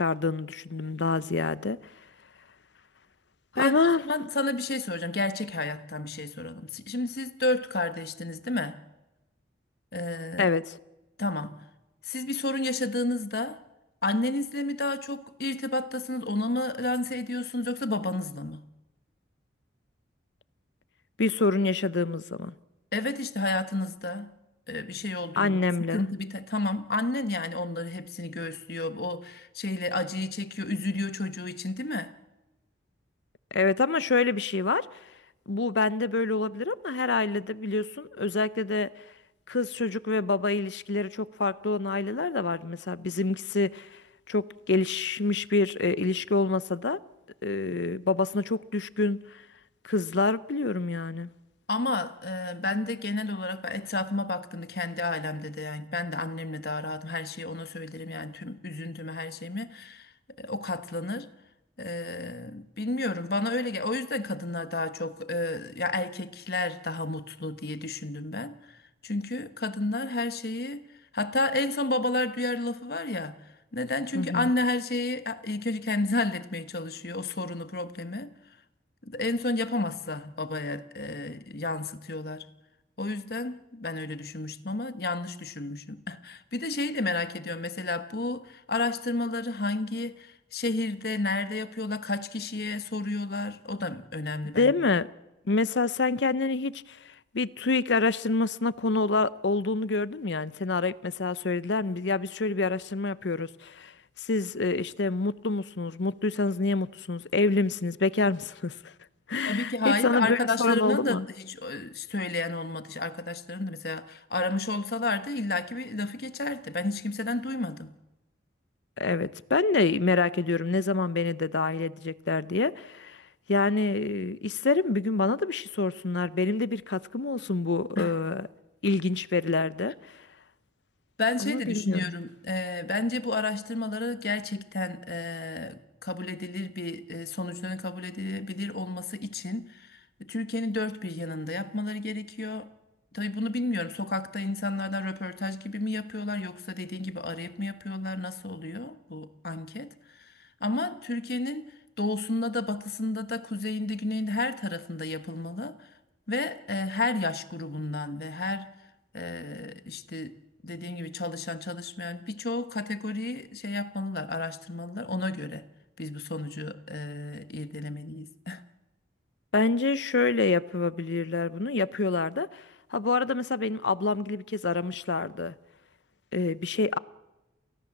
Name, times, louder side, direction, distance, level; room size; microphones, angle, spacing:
voice 1, 0.0-1.8 3.6-4.0 10.4-10.8 21.2-22.5 25.4-26.1 33.5-34.9 35.5-38.9 39.5-43.9 44.3-47.0 47.4-49.2 49.8-51.3 74.1-74.5 94.6-95.1 95.5-97.0 97.3-103.9 104.2-108.8 109.3-111.3 119.0-123.2 123.5-128.5 128.8-129.9 131.4-132.1 169.5-172.6 172.9-175.5 176.3-177.0, left 3 dB, 75° left, 0.7 m, -27 dB
voice 2, 3.5-8.8 9.9-10.5 11.2-11.5 12.0-13.6 14.0-18.6 22.9-24.3 24.7-25.6 25.9-32.1 51.7-60.1 60.4-61.3 61.8-68.6 69.0-70.8 71.1-73.4 73.7-78.3 79.0-82.4 83.0-94.7 109.4-117.9 128.0-128.1 131.2-142.7 143.1-149.9 150.6-151.6 152.0-155.8 156.3-158.7 159.1-160.3 160.6-165.6 166.0-168.6, left 2 dB, 55° left, 1.1 m, -31 dB
29.0 x 17.0 x 7.2 m
head